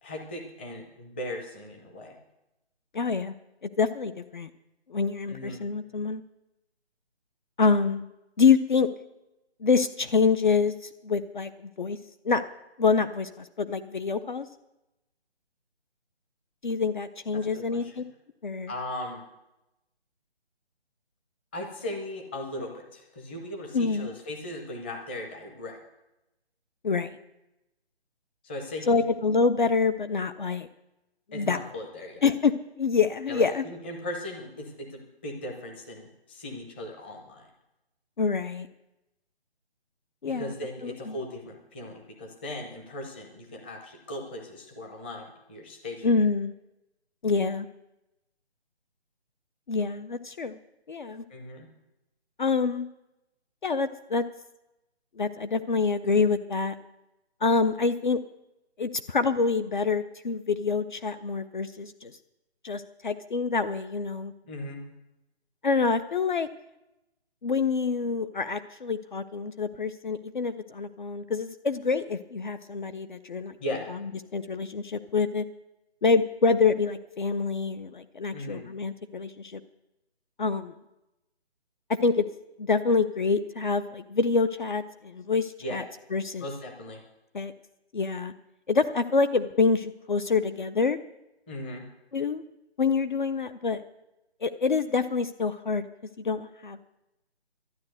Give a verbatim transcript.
hectic and embarrassing in a way. Oh, yeah. It's definitely different when you're in Mhm. person with someone. Um, do you think this changes with, like, voice not well, not voice calls, but, like, video calls? Do you think that That's a changes good anything, question. or Um I'd say a little bit, 'cause you'll be able to see each Mhm. other's faces, but you're not there direct. Right. So I'd So, like, say it's a little better, but not, like, It's not that fully there yet. Yeah, Yeah, like, yeah. in in person, it's it's a big difference than seeing each other online. Right. Yeah, Because then it's a absolutely. whole different feeling, because then in person, you can actually go places to where online you're stationary. Mhm. Yeah. Yeah, that's true. Yeah. Mhm. Um, yeah, that's that's that's I definitely agree with that. Um, I think it's probably better to video chat more versus just just texting, that way, you know Mhm. I don't know, I feel like when you are actually talking to the person, even if it's on a phone 'cause it's it's great if you have somebody that you're in, like, Yeah. long distance relationship with it, may whether it be, like, family or, like, an actual Mhm. romantic relationship. Um I think it's definitely great to have, like, video chats and voice Yeah. chats Most versus definitely. text, yeah. It def I feel like it brings you closer together Mhm. too, when you're doing that, but it it is definitely still hard 'cause you don't have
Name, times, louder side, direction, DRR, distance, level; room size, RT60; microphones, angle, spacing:
voice 1, 0.0-2.1 5.3-5.6 17.3-18.0 18.7-19.2 21.5-25.8 28.4-29.0 31.3-32.3 33.3-37.5 40.3-46.1 51.3-51.7 64.4-64.8 73.6-73.9 78.3-78.6 85.6-85.8 86.4-87.0 91.5-91.9, left 1 dB, 10° left, 3 dB, 0.8 m, -38 dB
voice 2, 2.9-3.3 3.8-4.5 4.9-6.2 7.6-8.1 8.4-8.9 9.6-12.0 12.2-12.4 12.8-14.5 16.6-18.0 18.4-18.7 23.7-24.1 26.8-27.2 28.9-30.7 31.3-31.6 32.2-33.6 38.2-38.7 40.2-40.5 40.8-41.2 46.0-46.5 47.2-47.7 49.7-50.6 50.9-51.2 52.4-52.9 53.6-54.2 55.2-56.7 57.4-58.2 58.8-62.1 62.6-64.3 65.6-66.5 67.4-73.6 73.9-74.0 74.3-75.4 76.0-79.6 80.4-80.7 82.0-82.2 82.6-85.8 86.1-86.4 87.3-87.5 87.9-88.3 88.7-91.0 92.1-92.4 92.8-93.8 94.4-95.9 96.2-96.9, left 4 dB, 45° left, 11 dB, 0.6 m, -26 dB
12.5 x 9.9 x 7.9 m, 0.93 s
figure-of-eight pair, 160°, 33 cm